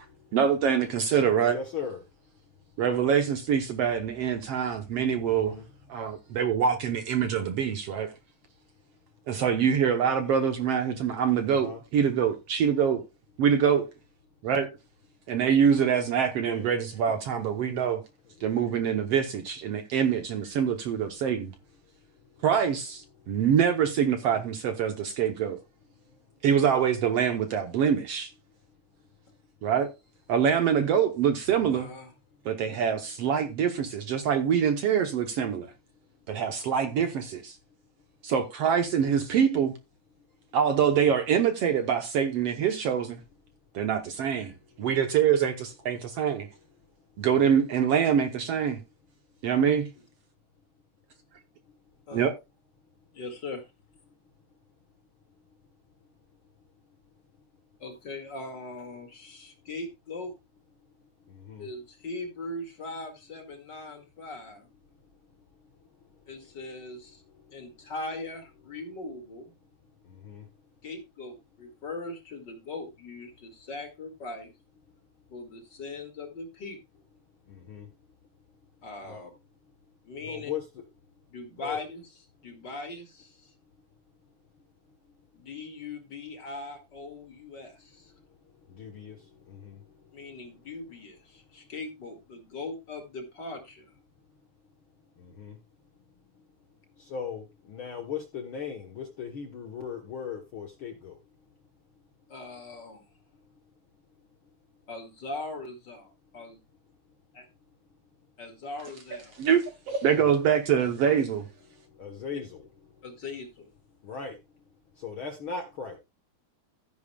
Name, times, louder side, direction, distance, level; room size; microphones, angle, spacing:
voice 1, 0.3-1.6 2.8-5.6 5.9-8.1 9.3-13.0 13.4-13.9 14.4-14.7 15.3-18.0 18.4-21.5 22.4-25.6 26.4-28.3 29.6-29.9 30.3-31.9 32.5-35.7 36.3-37.6 38.2-39.8 40.5-43.2 43.7-44.5 44.8-46.5 47.2-48.8 49.4-49.9 52.1-52.3 109.4-111.5, right 8 dB, 65° right, 1.8 m, -25 dB
voice 2, 1.5-2.0 5.3-5.6 11.5-11.8 16.4-16.7 17.1-17.7 61.5-61.7 70.2-70.4 77.5-77.8 79.0-79.2 80.3-80.6 81.6-81.8 88.8-89.2 89.5-89.8 95.4-95.5 97.1-101.2 110.1-110.2 112.0-112.6 114.0-114.4 115.0-116.0, left 6 dB, 55° left, 1.6 m, -38 dB
voice 3, 31.7-32.1 52.1-52.3 53.1-53.7 57.8-60.3 61.6-64.7 66.3-67.2 67.5-69.5 70.8-74.5 75.3-76.8 78.8-79.3 80.1-80.5 81.3-83.5 85.3-88.1 90.1-93.9 102.3-103.0 104.9-106.6 107.3-107.5 108.4-109.4 113.0-113.7, left 2 dB, 40° left, 2.5 m, -40 dB
13.5 x 10.5 x 2.3 m
omnidirectional pair, 3.5 m